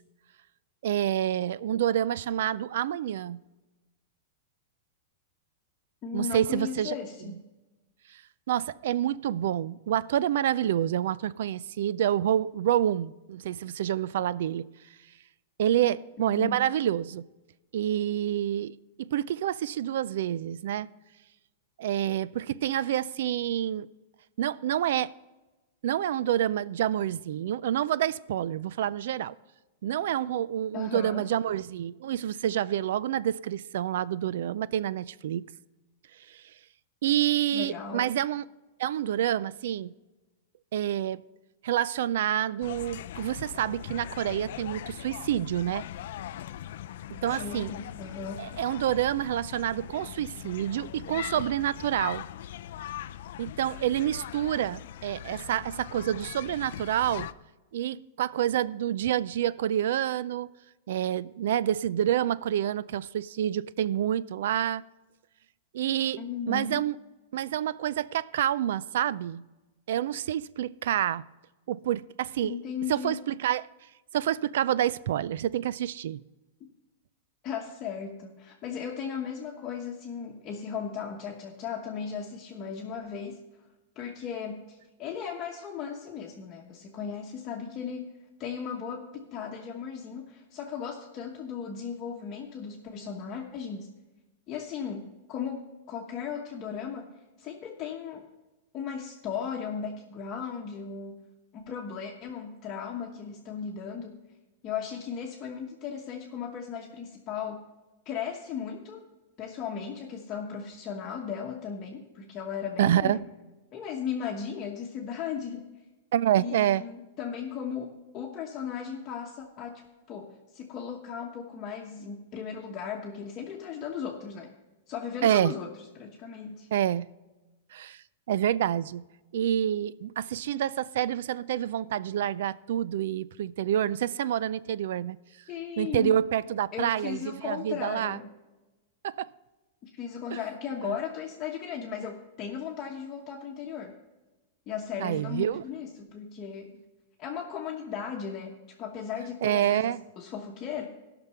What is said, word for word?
É um dorama chamado Amanhã. Não sei Não se você conheço já. esse. Nossa, é muito bom. O ator é maravilhoso, é um ator conhecido, é o Ro- Roum. Não sei se você já ouviu falar dele. Ele é, bom, ele é Hum. maravilhoso. E, e por que que eu assisti duas vezes, né? É, porque tem a ver assim, não, não é, não é um dorama de amorzinho. Eu não vou dar spoiler, vou falar no geral. Não é um, ro- um, um dorama de Aham. amorzinho. Isso você já vê logo na descrição lá do dorama, tem na Netflix. E, mas é Legal. um, é um dorama assim, é, relacionado. Você sabe que na Coreia tem muito suicídio, né? Então assim, Sim. Aham. é um dorama relacionado com suicídio e com sobrenatural. Então, ele mistura é, essa, essa coisa do sobrenatural e com a coisa do dia a dia coreano, é, né, desse drama coreano que é o suicídio, que tem muito lá. E, mas é Uhum. um, mas é uma coisa que acalma, sabe? Eu não sei explicar o porquê. Assim, se eu for Entendi. explicar, se eu for explicar, vou dar spoiler. Você tem que assistir. Tá certo. Mas eu tenho a mesma coisa, assim, esse Hometown Cha-Cha-Cha, eu também já assisti mais de uma vez, porque ele é mais romance mesmo, né? Você conhece e sabe que ele tem uma boa pitada de amorzinho, só que eu gosto tanto do desenvolvimento dos personagens, e assim, como qualquer outro dorama, sempre tem uma história, um background, um, um problema, um trauma que eles estão lidando. E eu achei que nesse foi muito interessante como a personagem principal cresce muito, pessoalmente, a questão profissional dela também, porque ela era bem, Aham. bem mais mimadinha de cidade. É, é. E também como o personagem passa a, tipo, se colocar um pouco mais em primeiro lugar, porque ele sempre tá ajudando os outros, né? Só vivendo pelos É, outros, praticamente. é. É verdade. E assistindo essa série, você não teve vontade de largar tudo e ir pro interior? Não sei se você mora no interior, né? No interior, Sim, perto da eu praia, e fiz o viver a vida contrário. lá. Fiz o contrário, porque agora eu tô em cidade grande, mas eu tenho vontade de voltar pro interior. E a série Aí, ajuda muito viu? nisso, porque é uma comunidade, né? Tipo, apesar de ter às vezes É, os fofoqueiros,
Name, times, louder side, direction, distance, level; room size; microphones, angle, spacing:
voice 1, 0.8-3.4 6.1-7.0 7.2-7.4 8.1-8.2 8.5-14.7 15.6-17.3 17.7-20.9 21.8-23.9 24.4-25.1 25.8-29.3 29.8-35.4 36.3-36.4 37.0-38.4 38.8-39.9 40.7-41.2 41.6-45.8 47.1-47.7 48.4-52.3 53.4-57.3 57.7-60.5 60.9-64.8 65.7-66.2 66.5-67.0 67.3-69.4 69.9-71.2 71.7-72.5 72.9-73.7 74.1-76.2 112.8-113.2 116.1-116.8 125.2-125.5 126.7-127.1 127.7-128.0 128.3-129.0 129.3-135.2 135.8-138.2 139.0-139.3 140.3-140.4 140.8-141.0 145.0-145.6 149.4-150.0, right 11 dB, 70° right, 0.3 m, -28 dB
voice 2, 6.0-7.4 15.8-16.6 30.7-31.2 37.5-38.1 47.3-48.4 66.2-66.8 72.4-73.2 77.4-83.4 83.9-88.1 88.4-93.9 94.5-95.6 95.9-97.1 97.4-98.2 98.7-101.2 101.5-104.2 104.6-107.7 108.0-109.1 109.4-113.2 113.7-115.6 116.3-124.5 124.9-126.7 135.5-136.1 136.7-138.3 139.8-143.9 144.7-146.8 147.2-150.9, left 7 dB, 30° left, 1.1 m, -36 dB
sound 1, 42.6-57.3, left 12 dB, 70° left, 0.4 m, -41 dB
14.0 x 6.0 x 5.6 m
supercardioid pair, 145°, 0 cm